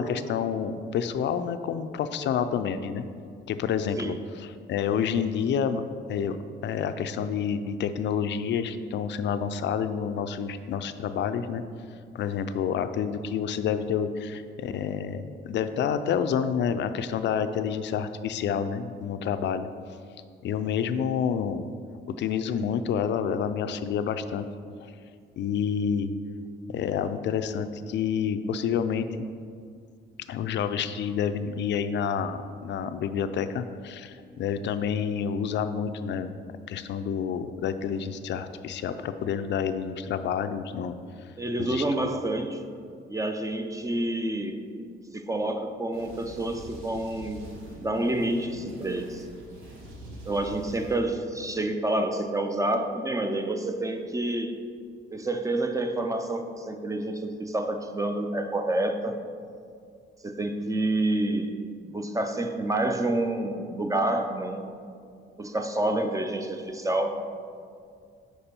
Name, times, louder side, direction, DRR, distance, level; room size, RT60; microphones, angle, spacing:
voice 1, 0.0-3.0 3.5-6.4 6.6-11.6 12.1-19.7 20.4-21.7 22.2-24.5 24.8-24.9 25.4-26.1 26.7-29.1 30.2-36.3 36.7-41.0 41.6-42.1, left 7 dB, 65° left, 10 dB, 0.4 m, -29 dB
voice 2, 41.4-42.7 43.1-44.6 45.1-47.5 47.8-49.2 50.3-54.5 55.1-59.2 60.2-61.5 61.8-64.6 65.4-67.3, right 1 dB, 15° right, 6 dB, 0.5 m, -28 dB
sound 1, 45.9-51.0, right 1 dB, 85° right, 1.2 m, -44 dB
6.7 x 4.7 x 4.3 m, 2.2 s
cardioid pair, 90°, 20 cm